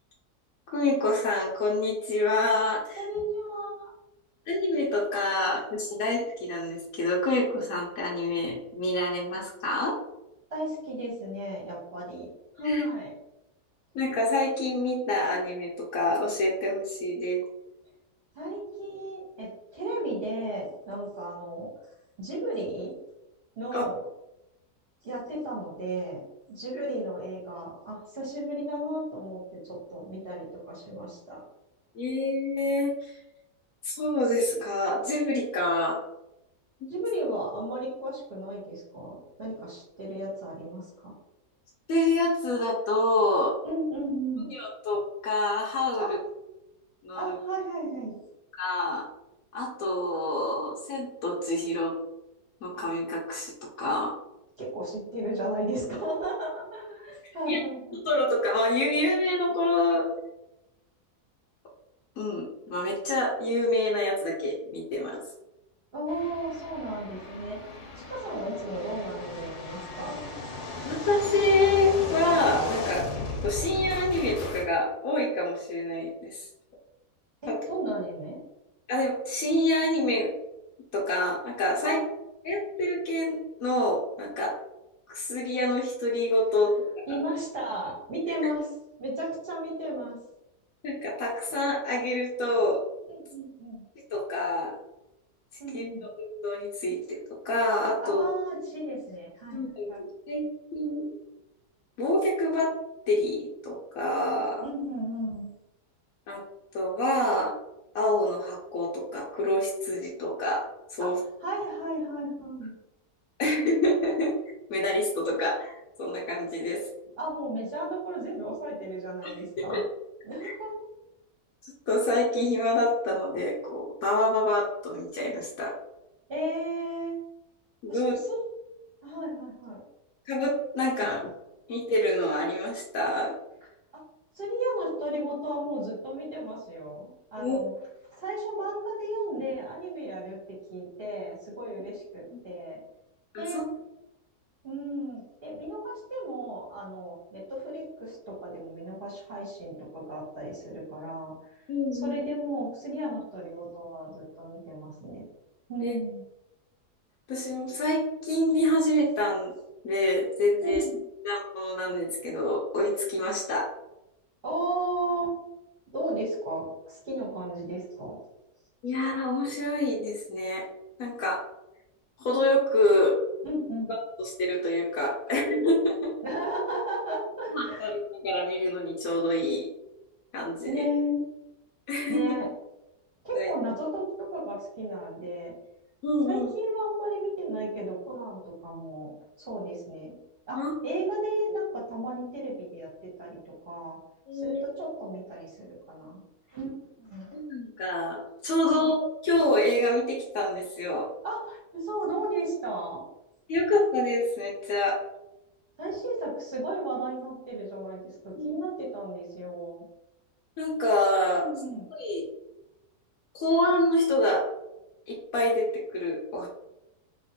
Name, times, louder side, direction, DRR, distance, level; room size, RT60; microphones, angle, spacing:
voice 1, 0.7-3.0 4.5-10.0 12.6-12.8 13.9-17.4 23.7-23.9 31.9-33.2 33.8-36.0 36.8-36.9 41.9-43.5 44.5-46.2 47.0-47.4 48.6-49.0 49.5-51.9 52.6-54.1 57.5-57.6 57.9-60.1 62.2-65.2 70.8-73.1 73.4-76.5 77.5-77.6 78.9-80.3 80.9-82.0 82.4-84.6 85.1-87.2 90.8-92.8 94.1-94.8 95.7-95.8 96.2-97.2 97.4-98.3 99.5-100.4 100.7-101.2 102.0-102.8 103.1-104.6 106.3-106.4 106.7-107.5 107.9-111.2 113.4-114.3 114.7-116.8 119.2-119.4 119.7-119.8 120.4-120.5 121.6-125.7 127.8-128.1 130.3-131.3 131.7-133.4 137.4-137.7 143.3-143.6 151.7-152.2 155.8-155.9 157.3-159.5 159.8-160.8 161.2-163.7 168.8-170.7 171.0-171.4 172.2-173.2 174.2-176.1 177.5-179.7 180.3-180.8 181.9-182.2 183.3-183.5 186.0-186.5 190.5-190.7 194.3-194.6 197.3-201.1 203.5-205.0 208.4-208.5 210.6-211.5 212.0-212.3 213.3-214.5 215.1-216.5, left 1 dB, 70° left, -3 dB, 1.0 m, -27 dB
voice 2, 3.0-3.9 10.5-12.3 12.5-13.1 18.3-21.7 22.2-22.9 23.6-24.0 25.0-31.4 36.9-41.1 43.6-44.5 46.0-46.1 47.1-48.1 54.6-58.0 65.9-67.6 67.9-70.2 77.4-78.4 81.8-82.0 87.1-88.7 89.0-90.2 93.1-93.8 95.6-96.0 98.0-100.1 104.6-105.5 111.0-111.1 111.4-112.7 117.2-119.8 120.2-120.7 126.3-127.2 127.9-128.4 129.0-129.8 134.3-137.7 138.1-140.4 140.7-142.8 143.4-143.6 144.6-151.3 151.9-155.3 155.7-156.2 160.6-161.0 164.4-165.4 165.9-168.2 173.4-173.9 176.2-177.9 180.6-181.2 182.1-182.5 183.2-185.5 186.3-189.1 189.4-190.2 190.5-194.0 194.3-196.2 196.5-196.7 197.0-197.3 198.7-198.8 201.2-203.0 205.8-209.9 211.4-211.8, right 1 dB, 45° right, -6 dB, 1.2 m, -34 dB
sound 1, 66.1-74.6, left 3 dB, 90° left, 1.3 m, -36 dB
2.9 x 2.8 x 2.8 m, 0.89 s
omnidirectional pair, 1.7 m